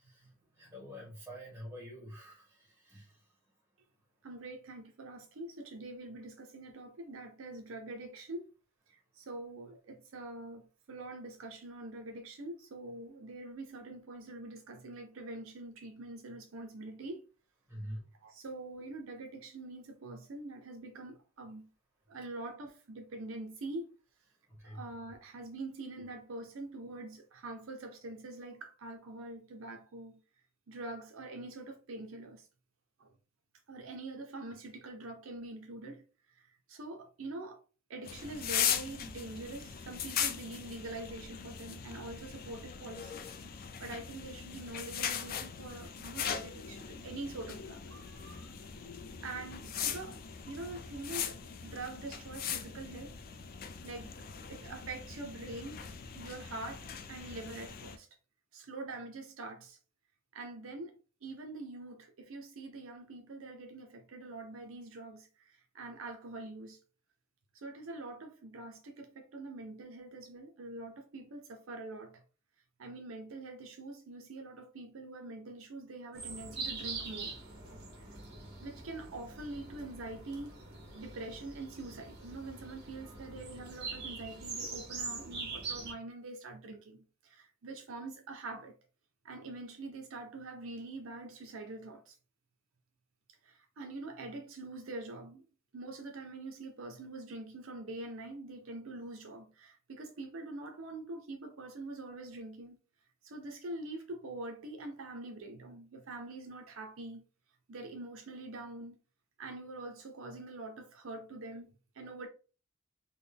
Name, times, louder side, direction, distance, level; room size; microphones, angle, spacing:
voice 1, 0.6-3.2 17.7-18.1 24.6-24.8, equal, 10° right, 1.5 m, -46 dB
voice 2, 4.2-8.5 8.9-17.2 18.2-21.7 22.1-23.9 24.6-30.2 30.7-32.5 33.0-33.1 33.7-37.6 37.9-48.6 49.2-53.2 53.8-54.1 54.5-55.8 56.1-58.1 58.5-59.8 60.3-66.8 67.5-72.2 72.8-77.4 77.9-78.2 78.6-80.5 80.9-88.7 89.2-92.2 93.3-95.4 95.7-102.8 103.2-107.2 107.7-109.0 109.4-112.3, right 2 dB, 65° right, 0.6 m, -45 dB
sound 1, 38.0-58.0, left 8 dB, 45° left, 0.4 m, -39 dB
sound 2, 76.1-85.9, right 4 dB, 50° right, 1.1 m, -43 dB
3.7 x 2.1 x 3.4 m
head